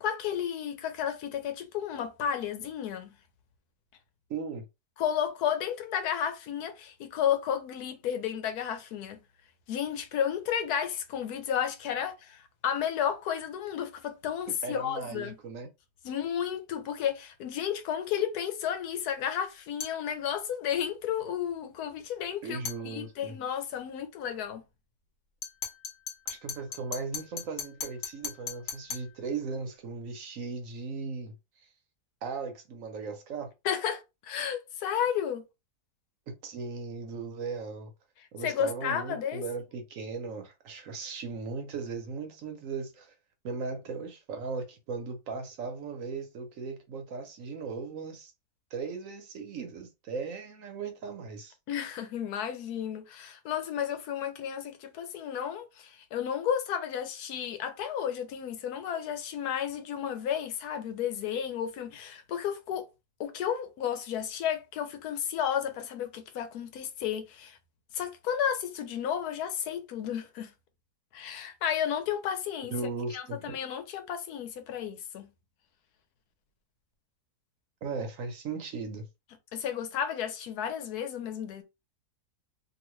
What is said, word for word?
com aquele, com aquela fita que é tipo uma palhazinha. Sim. Colocou dentro da garrafinha e colocou glitter dentro da garrafinha. Gente, pra eu entregar esses convites, eu acho que era a melhor coisa do mundo. Eu ficava tão Era ansiosa. mágico, né? Muito, porque, gente, como que ele pensou nisso? A garrafinha, o negócio dentro, o convite dentro e o glitter. Justo. Nossa, muito legal. Acho que a festa que eu mais me fantasiei parecido foi uma festa de três anos que eu me vesti de Alex do Madagascar. Sério? Sim, do Leão. Eu Você gostava gostava muito quando eu era desse? pequeno. Acho que eu assisti muitas vezes, muitas, muitas vezes. Minha mãe até hoje fala que quando passava uma vez, eu queria que botasse de novo umas três vezes seguidas, até não aguentar mais. Imagino. Nossa, mas eu fui uma criança que, tipo assim, não. Eu não gostava de assistir. Até hoje eu tenho isso. Eu não gosto de assistir mais de uma vez, sabe? O desenho ou o filme. Porque eu fico. O que eu gosto de assistir é que eu fico ansiosa pra saber o que que vai acontecer. Só que quando eu assisto de novo, eu já sei tudo. Aí eu não tenho paciência. Criança Justo. também eu não tinha paciência pra isso. É, faz sentido. Você gostava de assistir várias vezes o mesmo desenho?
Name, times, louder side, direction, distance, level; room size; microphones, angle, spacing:
voice 1, 0.0-3.1 5.0-9.2 9.7-15.3 16.0-22.6 22.8-24.6 33.6-35.4 38.4-39.4 51.7-62.9 63.2-67.6 67.9-70.5 71.1-72.7 73.1-75.3 79.5-81.6, left 9 dB, 85° left, 1.2 m, -32 dB
voice 2, 4.3-4.7 14.6-15.7 22.4-23.3 26.3-31.3 32.2-33.5 36.3-37.9 38.3-43.1 43.4-48.3 48.7-51.6 72.7-73.6 77.8-79.1, right 4 dB, 65° right, 1.0 m, -37 dB
sound 1, 19.8-20.1 22.6-22.9 25.4-29.1, left 7 dB, 65° left, 1.3 m, -38 dB
3.0 x 2.5 x 3.0 m
omnidirectional pair, 1.6 m